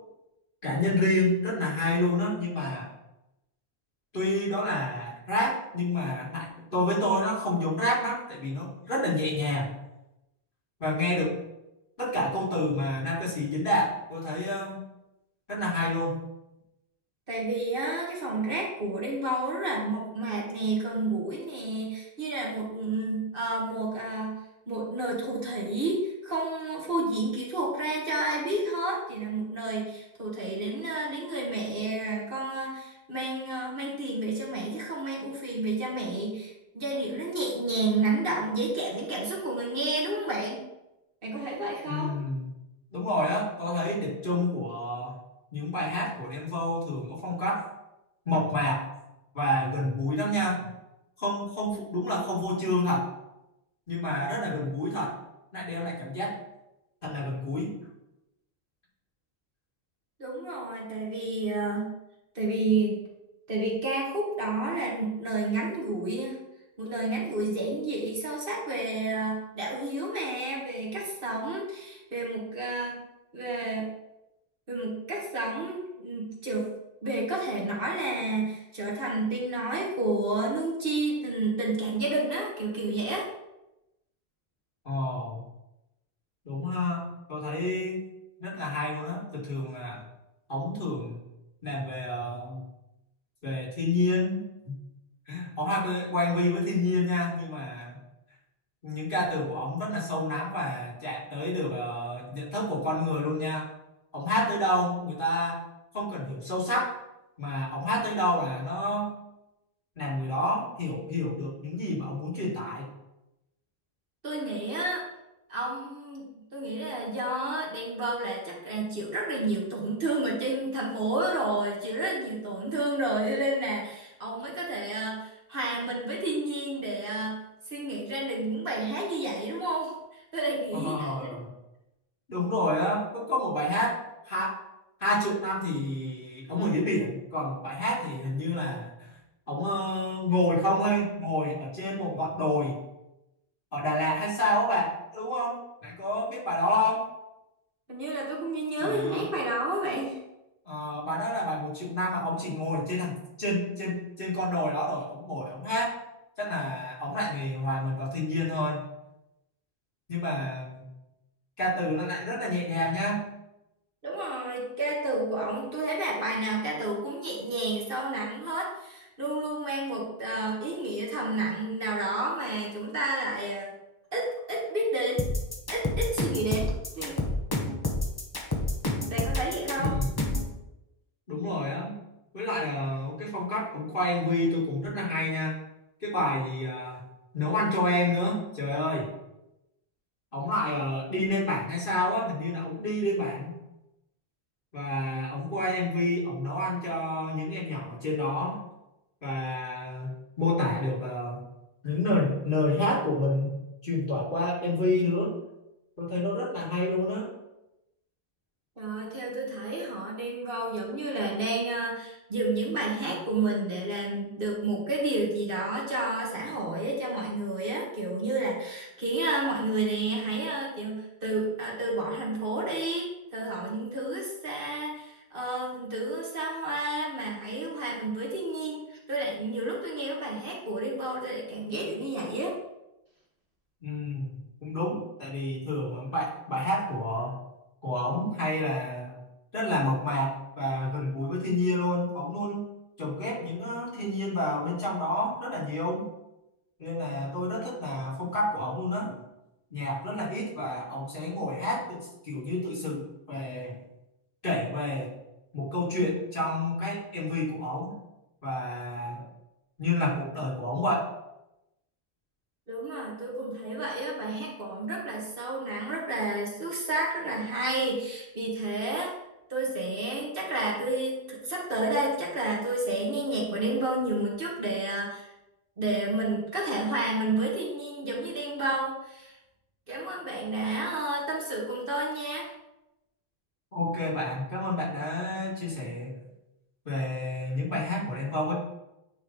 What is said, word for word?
cá nhân riêng rất là hay luôn đó, nhưng mà tuy đó là rap nhưng mà tôi với tôi nó không giống rap lắm, tại vì nó rất là nhẹ nhàng và nghe được tất cả câu từ mà nam ca sĩ diễn đạt, tôi thấy uh, rất là hay luôn. Tại vì á, cái phòng rap của Đen Vâu rất là mộc mạc nè, gần gũi nè, như là một ờ, một à, một lời thủ thỉ, không phô diễn kỹ thuật ra cho ai biết hết, chỉ là một lời thủ thỉ đến ờ, đến người mẹ, con ờ, mang ờ, mang tiền về cho mẹ chứ không mang ưu phiền về cho mẹ. Giai điệu nó nhẹ nhàng, lắng động, dễ chạm đến cảm xúc của người nghe, đúng không bạn? Bạn có thấy vậy không? Ừm, đúng rồi á, tôi thấy điểm chung của những bài hát của Đen Vâu thường có phong cách mộc mạc và gần gũi lắm nha, không không phụ- đúng là không vô chương thật, nhưng mà rất là gần gũi thật, lại đem lại cảm giác thật là gần gũi. Đúng rồi, tại vì ờ, tại vì tại vì ca khúc đó là một lời ngắn gủi, một lời ngắn gủi giản dị sâu sắc về ờ, đạo hiếu mà, về cách sống, về một ờ, về về một cách sống, ừm, trở về có thể nói là trở thành tiếng nói của nương chi tình, tình cảm gia đình á, kiểu kiểu vậy á. Ồ, đúng ha, tôi thấy rất là hay luôn á. Thường thường là ống thường làm về ờ, về thiên nhiên, ống hay quay quay em vê với thiên nhiên nha, nhưng mà những ca từ của ống rất là sâu lắng và chạm tới được ờ, nhận thức của con người luôn nha. Ống hát tới đâu người ta không cần hiểu sâu sắc, mà ống hát tới đâu là nó làm người đó hiểu hiểu được những gì mà ông muốn truyền tải. Tôi nghĩ á, ông tôi nghĩ là do Đen Vâu là chắc là chịu rất là nhiều tổn thương ở trên thành phố rồi, chịu rất là nhiều tổn thương rồi, cho nên là ông mới có thể ờ, hòa mình với thiên nhiên để ờ, suy nghĩ ra được những bài hát như vậy, đúng không? Tôi lại nghĩ như vậy đó. Ờ, đúng rồi á, có, có một bài hát hai, hai triệu năm thì ông ở dưới biển, còn một bài hát thì hình như là ông ờ, ngồi không ơi, ngồi ở trên một ngọn đồi ở Đà Lạt hay sao các bạn, đúng không, bạn có biết bài đó không? Hình như là tôi cũng nhớ nhớ hình hát bài đó vậy. Ờ, bài đó là bài một triệu năm mà ông chỉ ngồi trên thằng trên trên trên con đồi đó rồi ông ngồi ông hát, chắc là ông lại người hòa mình vào thiên nhiên thôi, nhưng mà ca từ nó lại rất là nhẹ nhàng nhá. Đúng rồi, ca từ của ông tôi thấy là bài nào ca từ cũng nhẹ nhàng sâu lắng hết, luôn luôn mang một ờ, ý nghĩa thầm lặng nào đó mà chúng ta lại ờ, ít ít biết đến, ít ít suy nghĩ đến. Bạn có thấy vậy Ừ, không? đúng rồi á, với lại là cái phong cách ông quay em vê tôi cũng rất là hay nha. Cái bài gì à, nấu ăn cho em nữa, trời ơi, ông lại ờ, đi lên bản hay sao á, hình như là ông đi lên bản và ông quay em vê ông nấu ăn cho những em nhỏ trên đó, và mô tả được ờ, những lời lời hát của mình truyền tải qua em vê nữa, tôi thấy nó rất là hay luôn á. Rồi, theo tôi thấy họ Đen Vâu giống như là đang ờ, dùng những bài hát của mình để làm được một cái điều gì đó cho xã hội á, cho mọi người á, kiểu như là khiến ờ, mọi người nè hãy ờ, kiểu từ ờ, từ bỏ thành phố đi, từ bỏ những thứ xa ờ, những thứ xa hoa mà hãy hòa mình với thiên nhiên. Tôi lại nhiều lúc tôi nghe cái bài hát của Đen Vâu tôi lại cảm giác được như vậy á. Ừ, cũng đúng, tại vì thường bài bài hát của của ông hay là rất là mộc mạc và gần gũi với thiên nhiên luôn, ông luôn lồng ghép những ờ, thiên nhiên vào bên trong đó rất là nhiều, nên là tôi rất thích là phong cách của ông luôn á. Nhạc rất là ít và ông sẽ ngồi hát tự, kiểu như tự sự về, kể về một câu chuyện trong cái em vê của ông, và như là cuộc đời của ông vậy. Đúng rồi, tôi cũng thấy vậy á, bài hát của ông rất là sâu lắng, rất là xuất sắc, rất là hay. Vì thế tôi sẽ chắc là tôi sắp tới đây chắc là tôi sẽ nghe nhạc của Đen Vâu nhiều một chút để để mình có thể hòa mình với thiên nhiên giống như Đen Vâu. Cảm ơn bạn đã ờ, tâm sự cùng tôi nha. Ok bạn, cảm ơn bạn đã chia sẻ về những bài hát của Đen Vâu ấy.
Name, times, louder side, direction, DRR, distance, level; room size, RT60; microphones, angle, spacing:
voice 1, 0.6-2.9 4.1-9.7 10.8-11.4 12.0-14.8 15.5-16.2 41.8-42.4 42.9-45.2 45.5-47.7 48.3-48.8 49.3-50.6 51.2-53.1 53.9-55.2 55.5-56.4 57.0-57.7 84.9-85.4 86.5-88.0 88.4-90.0 90.5-91.2 91.6-92.6 93.4-94.7 95.3-98.0 98.8-103.7 104.1-105.6 105.9-106.9 107.4-109.1 110.0-112.9 130.7-131.5 132.3-134.0 134.3-134.6 135.0-139.1 139.5-142.8 143.7-147.1 148.8-149.3 150.7-155.9 156.4-158.8 160.1-160.9 161.6-163.2 179.8-180.2 181.3-182.0 182.3-185.6 186.0-187.0 187.3-189.1 190.3-193.6 194.7-198.6 199.2-201.5 201.8-203.5 203.8-205.3 206.0-207.3 233.8-237.4 237.8-239.2 239.5-242.7 243.0-246.1 246.8-249.2 249.7-253.8 254.4-255.1 255.5-257.9 258.4-259.3 259.8-261.1 283.7-286.2 286.9-288.5, left 1 dB, 55° left, -6 dB, 2.1 m, -29 dB
voice 2, 17.3-24.4 24.7-40.6 41.2-42.1 60.2-61.9 62.4-63.0 63.5-66.4 66.8-73.0 73.3-73.9 74.7-76.7 77.0-83.3 114.2-115.1 115.5-116.3 116.5-127.4 127.7-131.3 147.9-150.2 164.0-173.7 174.1-175.2 175.7-177.2 179.1-179.9 208.8-232.6 262.7-269.1 269.5-275.3 275.8-279.4 279.9-282.5, right 2 dB, 60° right, -3 dB, 1.8 m, -30 dB
sound 1, 175.2-180.5, left 2 dB, 25° left, 0.9 m, -28 dB
9.1 x 3.1 x 3.9 m, 0.90 s
omnidirectional pair, 1.0 m